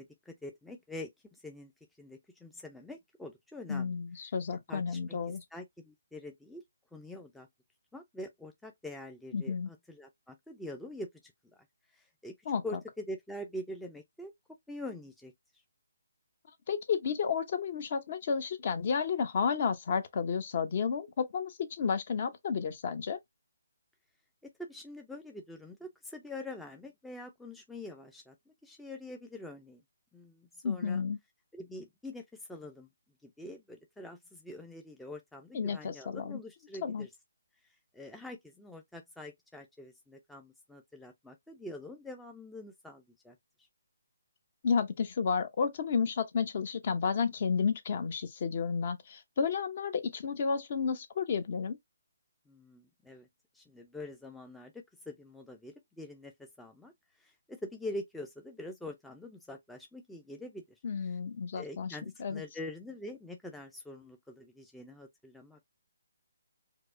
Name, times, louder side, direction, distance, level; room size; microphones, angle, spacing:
voice 1, 0.0-1.7 2.0-4.0 4.7-5.2 5.5-6.6 6.9-7.5 7.9-11.3 11.9-12.4 12.6-14.3 14.7-15.3 24.6-29.8 30.1-31.0 31.5-32.9 33.2-37.1 37.9-43.7 52.5-53.3 53.5-61.2 61.6-65.7, left 1 dB, 5° left, 0.4 m, -45 dB
voice 2, 3.7-5.4 9.3-9.7 12.5-12.6 16.7-23.2 30.6-31.2 35.5-36.4 36.8-37.1 44.6-51.8 60.8-62.4, left 6 dB, 45° left, 0.7 m, -32 dB
4.5 x 2.0 x 2.5 m
hypercardioid pair, 155°, 0 cm